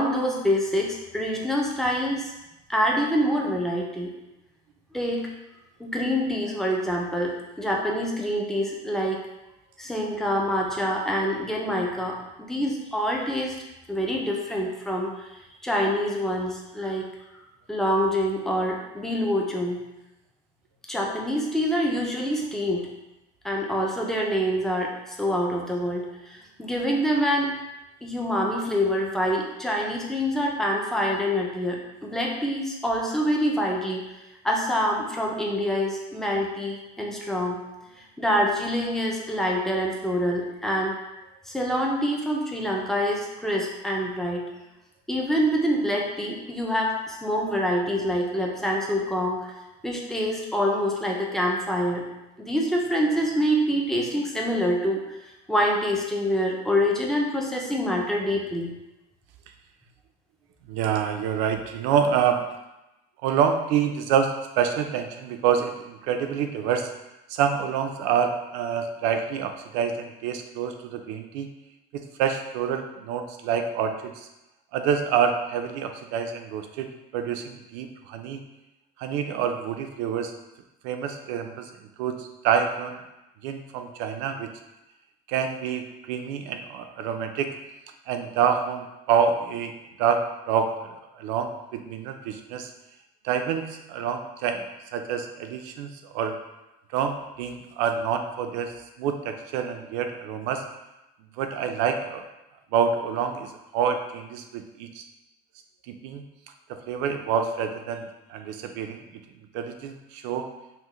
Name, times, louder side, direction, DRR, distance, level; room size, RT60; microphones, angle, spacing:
voice 1, 0.0-2.3 2.7-4.1 4.9-5.3 5.8-7.3 7.6-9.2 9.8-13.6 13.9-15.3 15.6-17.1 17.7-19.8 20.9-22.9 23.4-27.6 28.0-34.0 34.4-37.6 38.0-40.9 41.5-44.4 45.1-49.5 49.8-52.0 52.4-55.0 55.5-58.7, equal, ahead, -1 dB, 0.4 m, -26 dB
voice 2, 60.7-62.5 63.2-66.9 67.3-71.5 71.9-74.3 74.7-78.4 79.0-80.3 80.8-81.7 82.0-83.0 83.4-84.5 85.3-87.5 88.1-92.7 93.2-94.7 94.9-96.3 96.9-98.7 99.0-100.6 101.4-102.3 102.7-105.0 105.9-106.2 106.7-109.0 109.5-110.5, right 7 dB, 75° right, 6 dB, 0.5 m, -27 dB
5.8 x 2.1 x 3.1 m, 0.96 s
cardioid pair, 180°, 18 cm